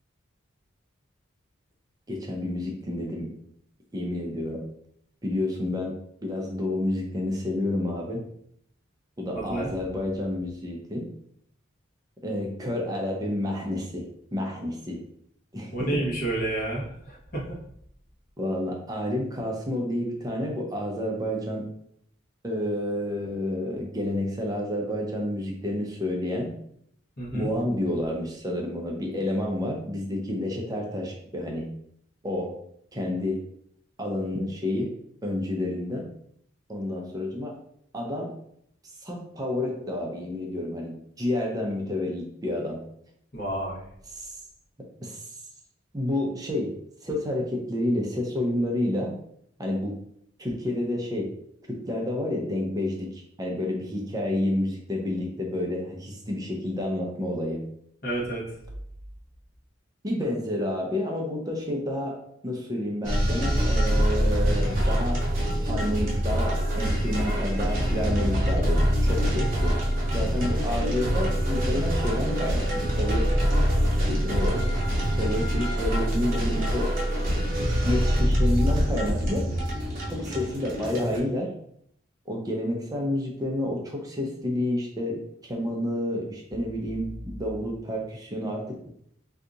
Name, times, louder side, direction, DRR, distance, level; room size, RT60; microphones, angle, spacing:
voice 1, 2.1-3.3 3.9-4.6 5.2-5.9 6.2-8.2 9.2-11.1 12.2-14.0 14.3-15.0 15.5-16.1 18.4-21.6 22.4-26.6 27.3-31.7 32.2-32.5 32.9-33.4 34.0-34.9 35.2-36.1 36.7-37.6 37.9-38.3 39.0-42.8 44.1-44.3 45.0-45.3 45.9-46.7 47.0-49.2 49.6-49.9 50.4-51.3 51.7-57.7 60.0-65.2 65.6-69.8 70.1-73.4 74.1-74.8 75.0-76.9 77.9-79.4 80.1-81.5 82.3-88.9, left 1 dB, 20° right, 0 dB, 0.5 m, -29 dB
voice 2, 9.3-9.7 15.7-17.6 27.2-27.5 43.3-43.8 58.0-58.6, right 1 dB, 50° left, -4 dB, 1.1 m, -30 dB
Indian reality, 63.0-81.2, equal, 45° right, 1.0 m, -25 dB
2.7 x 2.4 x 3.8 m, 0.70 s
head